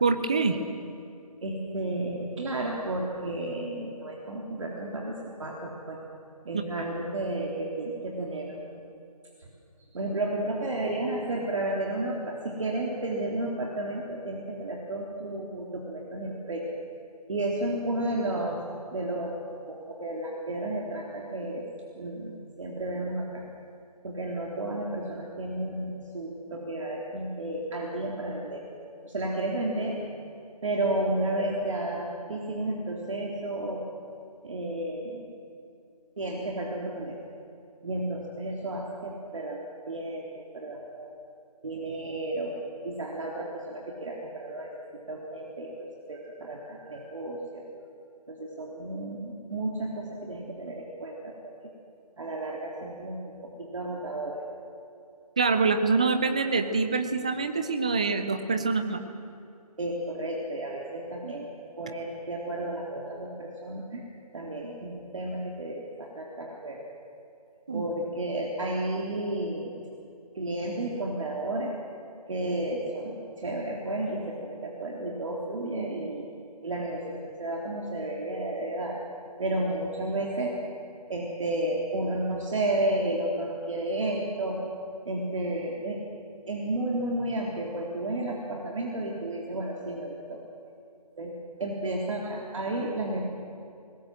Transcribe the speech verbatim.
¿Por qué? Este, claro, porque no es como comprarte un par de zapatos, pues es algo que, que tienes que tener. Por ejemplo, lo primero que deberías hacer para vender un apa- si quieres vender un apartamento, tienes que tener todos tus documentos en regla. Y eso es uno de los, de los, como que las piedras de planta que mm, siempre vemos acá. Porque no todas las personas tienen sus propiedades eh, al día para vender. O sea, las quieres vender, pero una vez ya hicimos el proceso, eh, tienes, te faltan documentos. Y entonces eso hace que perdamos tiempo, perdamos dinero, quizás la otra persona que quiera comprar no necesita urgente, entonces eso para el negocio. Entonces son mu- muchas cosas que tienes que tener en cuenta porque a la larga son como un poquito agotadoras. Claro, porque las cosas no dependen de ti precisamente, sino de dos personas más. Es correcto, y a veces también poner de acuerdo a las otras dos personas también es un tema que te saca carrera. Porque hay clientes y compradores que son chéveres, pues, y se ponen de acuerdo y todo fluye y, y la negociación se da como se debería de dar. Pero muchas veces este, uno no cede, el otro no quiere esto, este, es, es muy, muy, muy amplio, pues tú ves el apartamento y tú dices, bueno, sí, me gustó. Entonces empiezan ahí las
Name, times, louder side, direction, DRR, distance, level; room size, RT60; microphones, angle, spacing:
voice 1, 0.0-0.6 55.4-59.0 67.7-67.9, right 4 dB, 10° right, 8 dB, 0.5 m, -25 dB
voice 2, 1.4-6.0 6.4-8.8 9.9-16.8 17.3-18.6 18.9-19.4 19.7-21.6 22.0-23.4 24.0-28.6 29.0-30.0 30.6-33.8 34.4-35.3 36.2-37.2 37.8-41.1 41.6-42.5 42.8-44.7 45.1-47.6 48.3-51.5 52.2-54.4 59.8-64.0 64.3-66.8 67.7-69.7 70.4-71.7 72.3-76.2 76.6-79.0 79.4-80.6 81.1-84.6 85.1-86.0 86.5-90.4 91.2-91.3 91.6-93.2, right 1 dB, 50° right, -2 dB, 3.6 m, -32 dB
28.0 x 20.5 x 7.7 m, 2.5 s
figure-of-eight pair, 160°, 20 cm